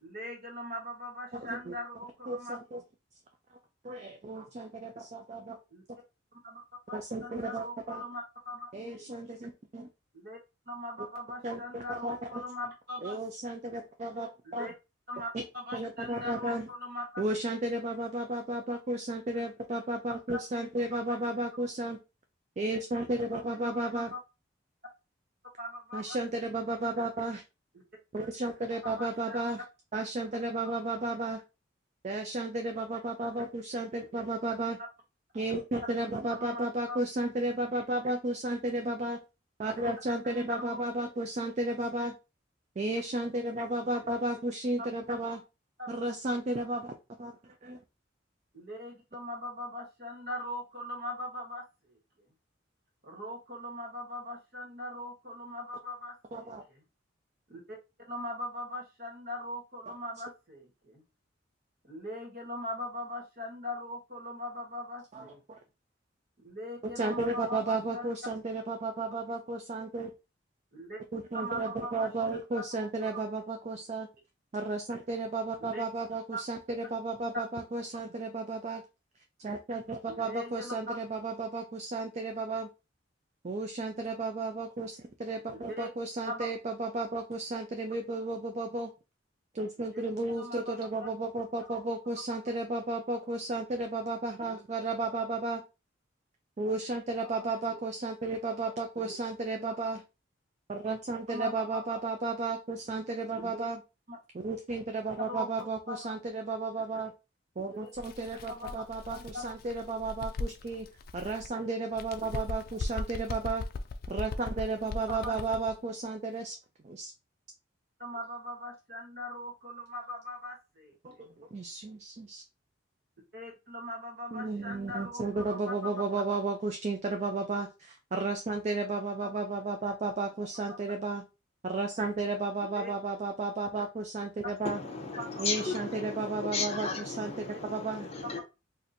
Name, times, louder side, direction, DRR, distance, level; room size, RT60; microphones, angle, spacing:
voice 1, 0.0-2.6 5.7-5.8 6.4-9.0 10.1-10.4 10.7-13.2 14.4-14.7 15.1-17.2 23.5-24.2 25.6-26.2 28.8-29.4 36.3-37.0 40.5-40.8 44.3-44.4 45.8-45.9 48.5-52.0 53.0-56.8 57.5-57.6 58.1-61.0 61.8-65.4 66.4-68.1 70.7-71.0 71.3-72.8 73.0-73.2 75.6-75.8 76.3-76.4 80.0-81.0 85.5-85.9 86.3-86.5 89.9-90.0 90.4-91.1 91.7-91.8 94.4-94.6 97.2-97.8 99.0-99.1 101.3-102.0 103.4-103.7 104.1-104.2 105.3-105.5 105.9-106.1 108.5-108.8 109.1-109.5 112.2-112.4 115.1-115.3 118.0-120.9 121.2-121.3 123.3-126.0 129.2-129.4 132.6-132.9 138.2-138.4, left 1 dB, 55° right, -1 dB, 1.4 m, -40 dB
voice 2, 1.3-1.7 2.3-2.8 3.8-5.6 6.9-8.0 8.7-9.9 11.4-12.4 13.0-14.7 15.3-15.4 15.7-16.7 17.2-22.0 22.6-24.1 25.9-27.4 28.1-29.6 29.9-31.4 32.0-34.8 35.3-39.2 39.6-42.1 42.8-45.4 45.9-46.9 47.2-47.8 56.3-56.6 65.1-65.6 66.8-70.1 71.1-74.1 74.5-78.8 79.4-82.7 83.4-88.9 89.5-95.6 96.6-100.0 100.7-103.8 104.3-107.1 107.6-110.9 111.1-113.6 114.1-116.5 116.8-117.1 121.0-122.4 124.3-131.2 131.6-134.8 135.4-138.1, right 2 dB, 35° right, 5 dB, 0.4 m, -33 dB
Bird, 107.9-111.5 111.9-115.7, left 3 dB, 50° left, 0.4 m, -38 dB
voice 3, 134.6-138.4, left 4 dB, 35° left, 2 dB, 0.8 m, -35 dB
4.2 x 2.5 x 2.6 m, 0.27 s
head